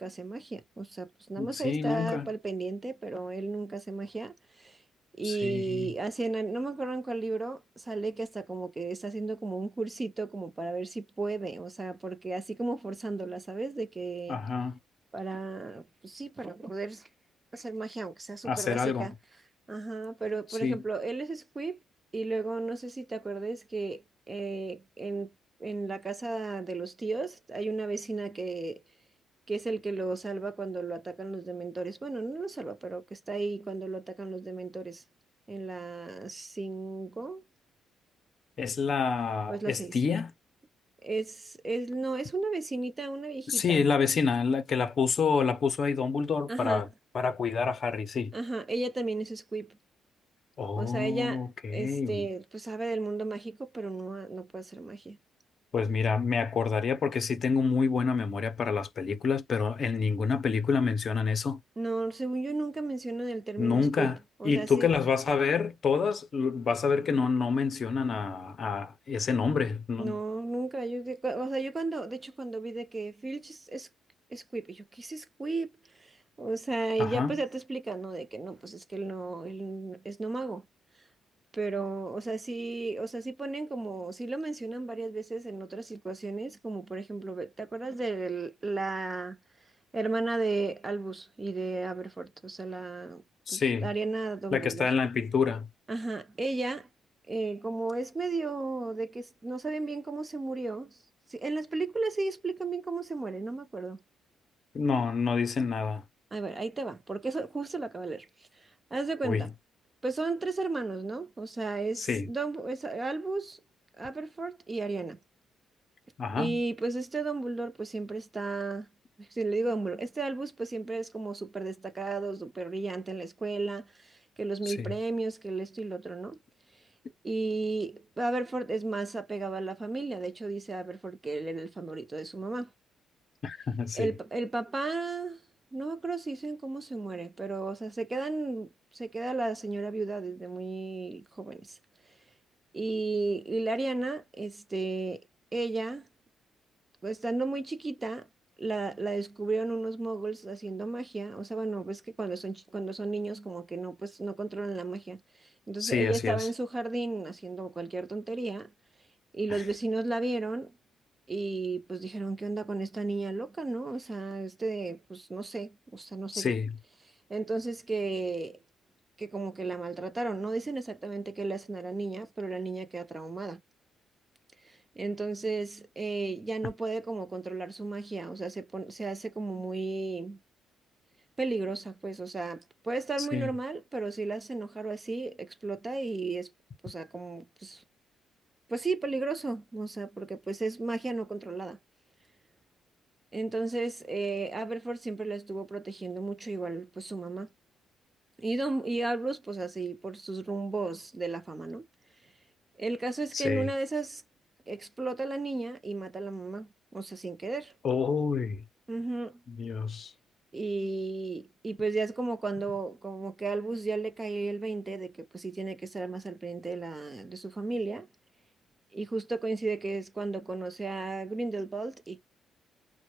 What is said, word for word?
hace magia. O sea, pues nada más ahí Sí, está nunca. para el pendiente, pero él nunca hace magia. Y Sí. así, en el- no me acuerdo en cuál libro sale que hasta como que está haciendo como un cursito como para ver si puede, o sea, porque así como forzándola, ¿sabes? De que Ajá. para, pues sí, para poder hacer magia, aunque sea súper Hacer básica. algo. Ajá, pero por Sí. ejemplo, él es Squib y luego no sé si te acuerdas que eh, en, en la casa de los tíos hay una vecina que, que es el que lo salva cuando lo atacan los dementores. Bueno, no lo salva, pero que está ahí cuando lo atacan los dementores. En la cinco Es o es la la... ¿Es seis. tía? Es, es, no, es una vecinita, una Sí, viejita. la vecina, la que la puso, la puso ahí Dumbledore para, Ajá, para cuidar a Harry, sí. ajá, ella también es Squib. O sea, ella, Oh, ok. este, pues sabe del mundo mágico, pero no, ha- no puede hacer magia. Pues mira, me acordaría porque sí tengo muy buena memoria para las películas, pero en ninguna película mencionan eso. No, según yo nunca mencionan el término Squib. Nunca. O Y sea, tú que sí, las vas a ver todas, l- vas a ver que no, no mencionan a, a ese nombre. No. no, nunca. Yo, de- o sea, yo cuando, de hecho, cuando vi de que Filch es, es Squib, y yo, ¿qué es Squib? O sea, y ya pues Ajá. ya te explican, ¿no? De que no, pues es que él no, él es no mago. Pero, o sea, sí, o sea, sí ponen como, sí lo mencionan varias veces en otras situaciones, como por ejemplo, ve- ¿te acuerdas de la hermana de Albus y de Aberforth? O sea, la, pues, Sí. Ariana La que está en Dumbledore. la pintura. Ajá, ella, eh, como es medio de que s- no saben bien cómo se murió, sí, en las películas sí explican bien cómo se muere, no me acuerdo. No, no dicen nada. A ver, ahí te va, porque eso justo lo acabo de leer. Haz de cuenta, Uy. pues son tres hermanos, ¿no? O sea, es, Sí. Dum- es Albus, Aberforth y Ariana. Ajá. Y pues este Dumbledore pues siempre está, si le digo Dumbledore, este Albus pues siempre es como súper destacado, súper brillante en la escuela, que los mil Sí. premios, que el esto y lo otro, ¿no? Y Aberforth es más apegado a la familia, de hecho dice Aberforth que él era el favorito de su mamá. El, Sí. pa- el papá, no me acuerdo si dicen cómo se muere, pero o sea, se quedan, se queda la señora viuda desde muy jóvenes. Y, y la Ariana, este, ella, pues, estando muy chiquita, la, la descubrieron unos moguls haciendo magia. O sea, bueno, ves que cuando son, chi- cuando son niños como que no, pues no controlan la magia. Entonces Sí, ella así estaba en es. su jardín haciendo cualquier tontería y los vecinos la vieron y pues dijeron, ¿qué onda con esta niña loca, no? O sea, este, pues no sé, o sea, no sé. Sí. Entonces que, que como que la maltrataron. No dicen exactamente qué le hacen a la niña, pero la niña queda traumada. Entonces eh, ya no puede como controlar su magia, o sea, se pon- se hace como muy peligrosa, pues, o sea, puede estar muy Sí. normal, pero si la hace enojar o así, explota y es, o sea, como, pues, pues sí, peligroso, o sea, porque pues es magia no controlada. Entonces, eh, Aberforth siempre la estuvo protegiendo mucho, igual pues su mamá. Y, Dom- y Albus, pues así, por sus rumbos de la fama, ¿no? El caso es que en una Sí. de esas explota la niña y mata a la mamá, o sea, sin querer. Uy, Ujú. Dios. Y, y pues ya es como cuando, como que a Albus ya le cae el veinte de que pues sí tiene que estar más al pendiente de la, de su familia. Y justo coincide que es cuando conoce a Grindelwald y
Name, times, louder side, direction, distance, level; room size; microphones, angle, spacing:
voice 1, 0.0-4.8 5.2-14.4 15.1-17.1 17.5-19.4 19.7-21.8 22.1-25.3 25.6-28.8 29.5-35.0 35.5-37.4 39.5-40.0 41.0-43.9 46.5-46.8 48.3-49.8 50.8-55.2 61.8-64.9 70.0-73.9 74.3-75.7 76.0-80.6 81.5-89.4 89.9-93.2 93.5-95.0 95.9-96.8 97.3-101.0 101.3-104.0 106.3-108.3 108.9-109.5 110.0-113.6 114.0-115.2 116.4-118.9 119.2-126.4 127.2-132.7 133.9-135.4 135.7-141.8 142.7-145.2 145.5-146.1 147.0-148.3 148.6-158.7 159.3-160.7 161.3-166.6 167.3-168.6 169.2-173.6 174.6-180.4 181.4-186.5 186.8-187.8 188.7-191.8 193.3-197.5 198.4-201.8 202.8-204.2 204.7-207.7 208.9-209.4 210.5-218.1 218.9-222.2, right 3 dB, 25° right, 0.5 m, -34 dB
voice 2, 1.4-2.3 5.2-5.9 14.3-14.8 18.4-19.1 20.5-20.8 38.6-40.3 43.5-46.9 47.1-48.3 50.6-52.3 55.7-61.6 63.6-64.2 64.4-70.2 77.0-77.4 93.5-93.9 94.5-95.7 104.7-106.0 109.2-109.4 112.0-112.3 116.2-116.6 124.6-124.9 133.4-134.1 155.8-156.4 159.5-159.6 166.3-166.7 183.3-183.5 203.3-203.7 207.8-208.6 209.5-210.1, left 5 dB, 50° left, 0.6 m, -28 dB
2.1 x 2.0 x 2.9 m
cardioid pair, 90°, 0 cm